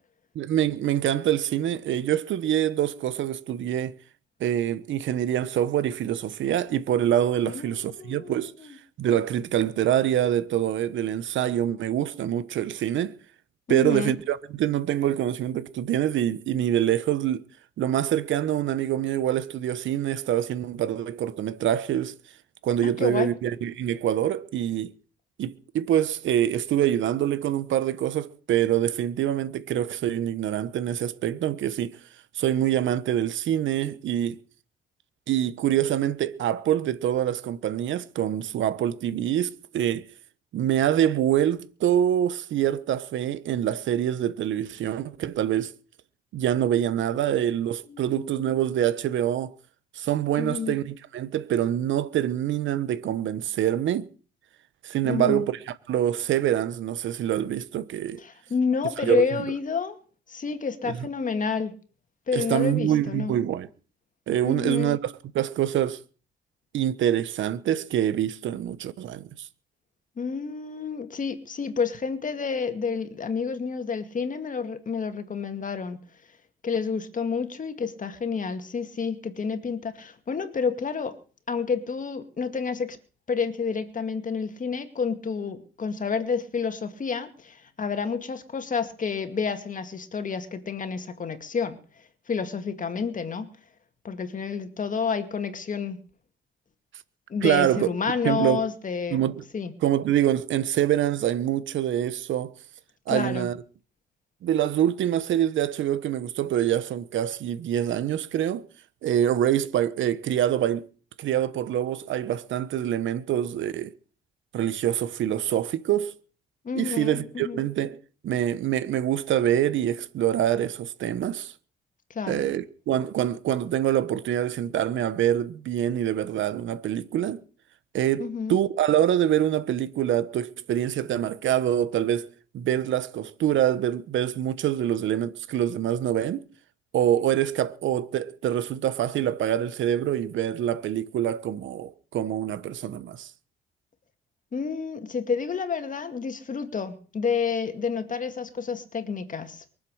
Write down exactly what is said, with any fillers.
Me, me encanta el cine. Eh, yo estudié dos cosas. Estudié eh, ingeniería en software y filosofía. Y por el lado de la filosofía, pues de la crítica literaria, de todo, eh, del ensayo, me gusta mucho el cine. Pero Ujú. definitivamente no tengo el conocimiento que tú tienes y, y ni de lejos. L- Lo más cercano, un amigo mío igual estudió cine, estaba haciendo un par de cortometrajes cuando Ah, yo qué todavía guay. vivía en, en Ecuador. Y, y, y pues eh, estuve ayudándole con un par de cosas, pero definitivamente creo que soy un ignorante en ese aspecto, aunque sí, soy muy amante del cine y, y curiosamente Apple de todas las compañías con su Apple T V eh, me ha devuelto cierta fe en las series de televisión, que tal vez ya no veía nada. Eh, los productos nuevos de H B O son buenos Mm, técnicamente, pero no terminan de convencerme. Sin embargo, ujú. por ejemplo, Severance, no sé si lo has visto, que, que No, pero salió he recién. oído, sí, que está Es- fenomenal, pero no Está lo he muy, visto, muy ¿no? bueno. Eh, un- es una de Ujú, las pocas cosas interesantes que he visto en muchos años. mm, sí, sí, pues gente de, del- amigos míos del cine me lo, re- me lo recomendaron, que les gustó mucho y que está genial. Sí, sí, que tiene pinta. Bueno, pero claro, aunque tú no tengas experiencia directamente en el cine, con tu, con saber de filosofía, habrá muchas cosas que veas en las historias que tengan esa conexión, filosóficamente, ¿no? Porque al final de todo hay conexión de Claro, ser por por ejemplo, humanos, de... como, te- Sí, como te digo, en, en Severance hay mucho de eso. Hay una claro. de las últimas series de H B O que me gustó, pero ya son casi diez años, creo. Eh, Raised by- eh, criado, by- criado por lobos, hay bastantes elementos eh, religiosos filosóficos. Y Ujú, sí, ujú, definitivamente me, me, me gusta ver y explorar esos temas. claro. Eh, cuando, cuando, cuando tengo la oportunidad de sentarme a ver bien y de verdad una película. Eh, Ujú. tú, a la hora de ver una película, tu experiencia te ha marcado, tal vez ves las costuras, ves, ves muchos de los elementos que los demás no ven, o, o eres cap- o te, te resulta fácil apagar el cerebro y ver la película como, como una persona más. Mm, si te digo la verdad, disfruto de, de notar esas cosas técnicas,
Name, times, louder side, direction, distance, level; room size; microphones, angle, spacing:
voice 1, 0.3-3.9 4.4-8.5 9.0-13.2 13.7-17.5 17.8-22.1 22.6-24.9 25.4-32.0 32.3-34.4 35.3-40.1 40.5-45.7 46.3-49.5 49.9-54.1 54.8-58.2 59.0-59.2 60.8-61.1 62.3-63.7 64.3-66.0 66.7-69.5 97.4-97.9 98.2-98.6 99.1-99.4 99.8-102.5 103.1-103.6 104.4-108.7 109.0-110.9 111.2-113.9 114.5-116.1 116.7-118.0 118.2-121.5 122.3-127.4 127.9-132.3 132.5-136.4 136.9-143.3, right 11 dB, 75° right, 1.2 m, -25 dB
voice 2, 7.4-8.8 13.7-14.1 22.8-23.3 47.9-48.5 50.4-50.8 55.1-55.5 58.2-60.0 60.3-61.7 62.3-63.3 64.4-65.0 70.2-76.0 76.6-81.2 81.5-83.0 83.3-91.8 92.3-93.5 94.0-96.0 97.3-99.2 99.5-99.7 103.1-103.5 116.6-117.6 122.1-122.5 128.2-128.6 144.5-149.6, left 5 dB, 40° left, 2.2 m, -29 dB
23.5 x 7.8 x 6.4 m
cardioid pair, 90°, 20 cm